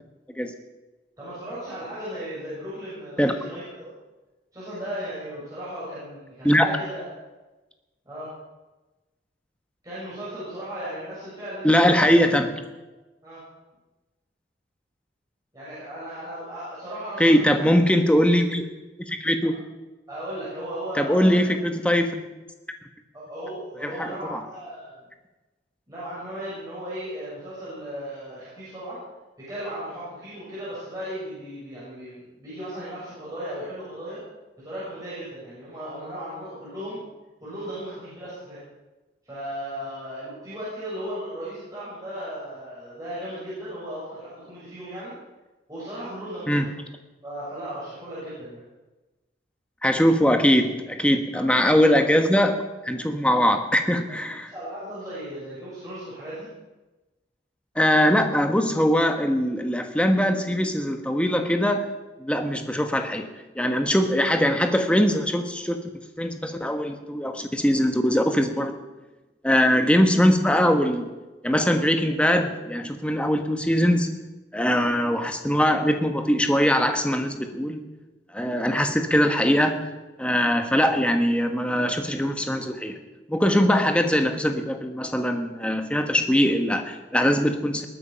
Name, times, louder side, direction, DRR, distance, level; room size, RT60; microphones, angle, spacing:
voice 1, 1.2-3.9 4.5-7.2 8.0-8.3 9.8-12.1 13.2-13.4 15.5-17.6 20.1-21.5 23.1-25.1 25.9-29.0 29.4-34.2 34.6-37.0 37.4-38.6 39.2-45.1 45.7-46.7 47.2-48.6 51.7-51.8 54.5-56.5, equal, 20° right, -11 dB, 6.7 m, -36 dB
voice 2, 11.6-12.5 17.2-18.6 19.0-19.6 20.9-22.2 23.8-24.4 46.5-46.7 49.8-52.6 52.8-54.5 57.7-61.9 62.2-63.3 63.5-65.9 66.2-68.7 69.4-71.0 71.4-74.1 74.5-77.8 78.3-79.9 80.2-83.0 83.3-87.9, equal, 5° left, 5 dB, 1.2 m, -21 dB
20.5 x 9.4 x 5.7 m, 1.1 s
head